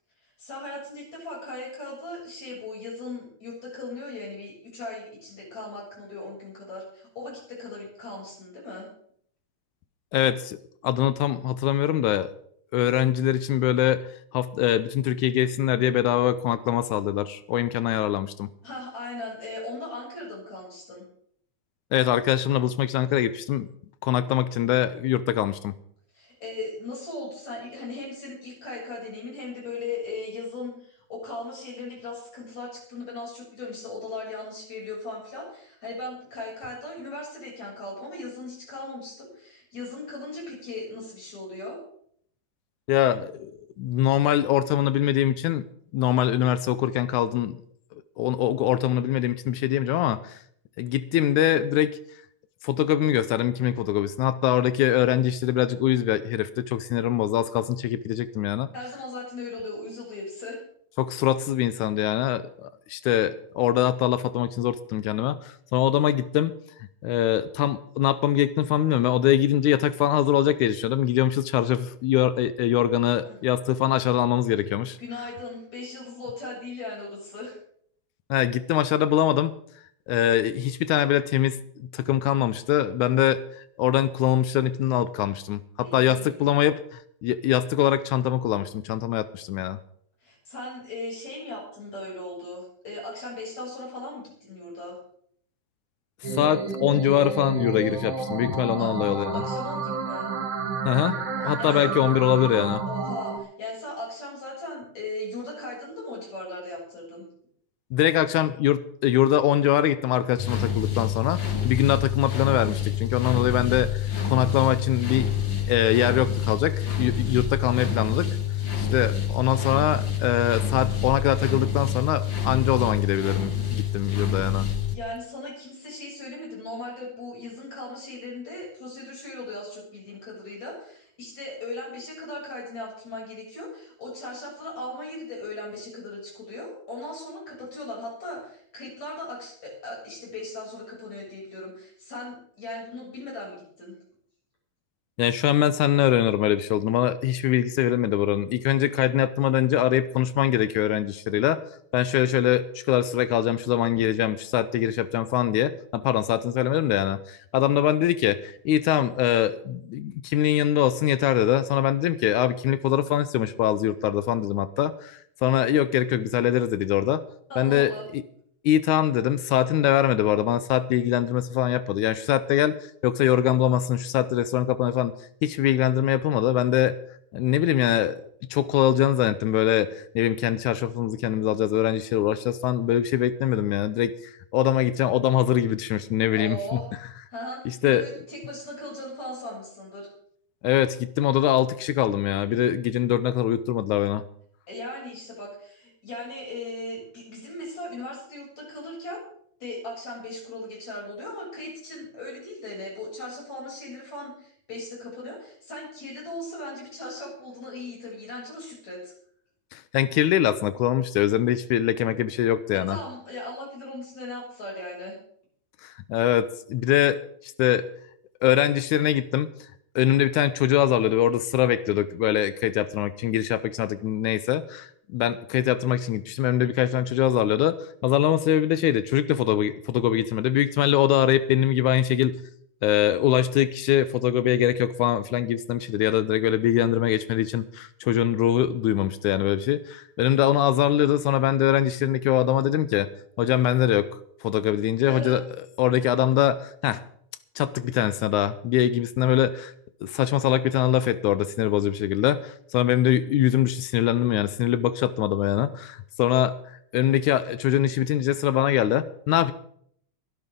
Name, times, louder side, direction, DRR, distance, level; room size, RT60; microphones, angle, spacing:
voice 1, 0.4-8.9 18.6-21.0 26.1-41.8 58.7-60.6 73.2-73.4 75.0-77.6 85.8-86.5 90.2-95.0 98.8-98.9 99.3-100.3 101.4-101.9 102.9-107.2 124.9-143.9 167.5-168.0 186.3-186.9 187.3-190.1 194.7-199.2 199.6-209.1 212.7-215.1 245.0-245.4, left 2 dB, 65° left, -3 dB, 8.5 m, -38 dB
voice 2, 10.1-10.6 10.8-12.3 12.7-14.1 14.3-18.5 21.9-23.7 24.0-25.7 42.9-43.5 43.8-45.7 45.9-47.6 48.2-50.4 50.8-52.0 52.6-58.7 61.0-65.4 65.7-66.5 67.0-75.0 78.3-79.5 80.1-83.4 83.8-86.7 87.2-89.8 96.3-99.4 100.9-102.8 107.9-115.3 115.7-118.3 118.8-124.7 145.2-151.6 151.9-167.2 167.6-168.2 168.6-175.1 175.4-177.0 177.3-178.2 178.5-184.1 184.5-186.6 187.7-188.1 190.6-194.3 209.7-213.0 216.1-217.2 217.6-217.9 218.4-219.5 220.0-232.4 232.8-243.1 243.4-244.1 244.4-245.4 245.8-247.0 247.6-249.7 250.0-256.6 256.9-259.5, left 12 dB, 90° left, 14 dB, 2.2 m, -23 dB
sound 1, 96.2-103.4, right 4 dB, 50° right, 2.6 m, -30 dB
sound 2, 110.4-124.9, left 9 dB, 45° left, 1.9 m, -27 dB
23.0 x 12.0 x 3.8 m, 0.65 s
omnidirectional pair, 3.4 m